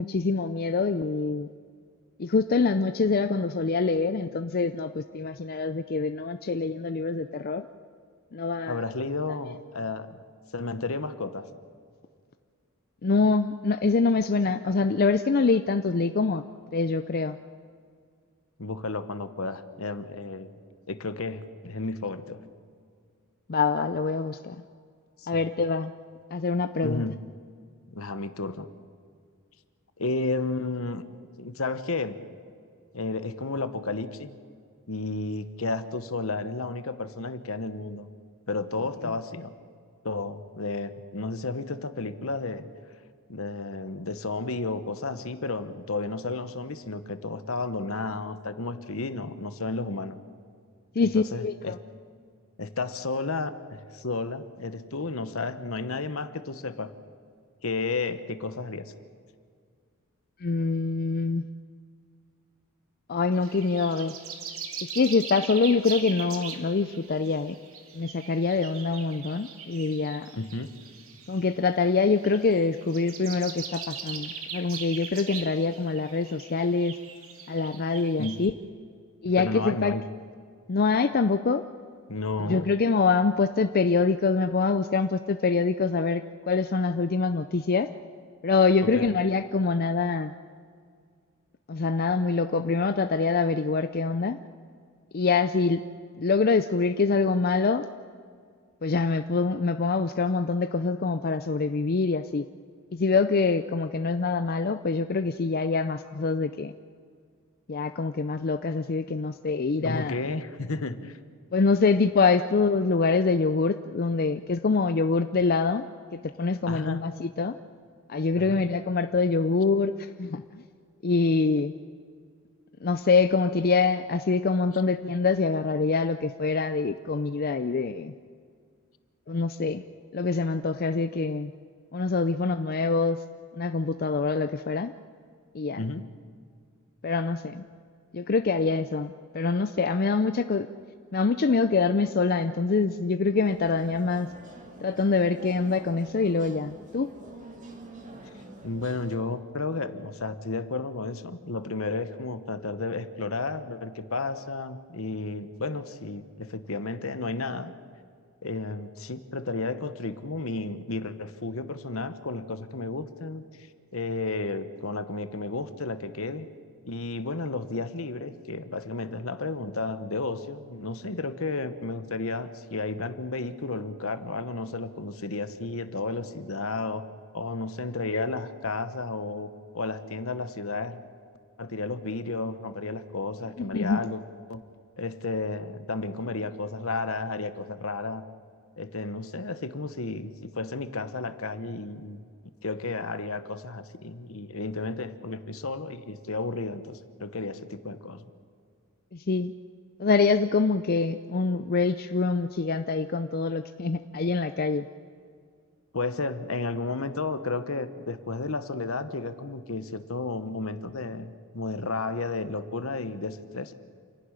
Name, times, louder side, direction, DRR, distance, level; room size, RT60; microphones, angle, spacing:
voice 1, 0.0-1.5 2.2-7.7 8.3-8.8 13.0-16.4 16.7-17.4 23.5-24.6 25.3-25.9 26.3-27.0 51.0-51.8 60.4-61.4 63.1-64.1 64.9-67.5 67.9-70.3 71.3-77.0 77.5-78.5 79.2-80.0 80.7-81.6 82.4-87.9 88.4-90.3 91.7-94.4 95.1-95.8 96.2-97.9 98.8-102.4 102.9-106.7 107.7-110.2 111.5-115.8 116.1-117.5 118.1-120.6 121.0-121.7 122.8-128.1 129.3-129.8 130.1-131.5 131.9-133.2 133.5-134.9 135.5-135.8 137.0-137.7 138.1-140.7 141.1-144.3 144.8-147.1 183.6-184.0 199.1-199.5 200.0-204.9, left 4 dB, 45° left, 10 dB, 0.5 m, -25 dB
voice 2, 8.7-10.2 10.5-11.5 18.6-20.5 20.9-22.4 25.2-25.3 26.8-27.2 27.9-28.7 30.0-31.0 31.4-32.2 32.9-34.4 34.9-38.1 38.5-39.5 40.0-42.7 43.3-50.2 51.0-51.8 52.6-56.9 57.6-58.9 70.4-70.7 78.2-78.4 79.4-80.0 82.1-82.7 88.8-89.1 109.8-111.2 116.6-117.0 118.4-118.6 135.8-136.1 148.6-157.7 158.4-163.4 163.9-166.5 166.8-177.0 177.3-179.5 179.7-181.0 181.6-184.2 184.5-184.6 185.0-188.2 188.8-192.2 192.6-198.3 205.9-213.7, left 3 dB, 70° left, 11 dB, 1.1 m, -32 dB
sound 1, 63.3-78.5, right 6 dB, 70° right, 2.4 m, -41 dB
coffee shop ambience, 143.4-149.2, right 2 dB, 35° right, 2.4 m, -47 dB
28.0 x 11.5 x 10.0 m, 2.1 s
head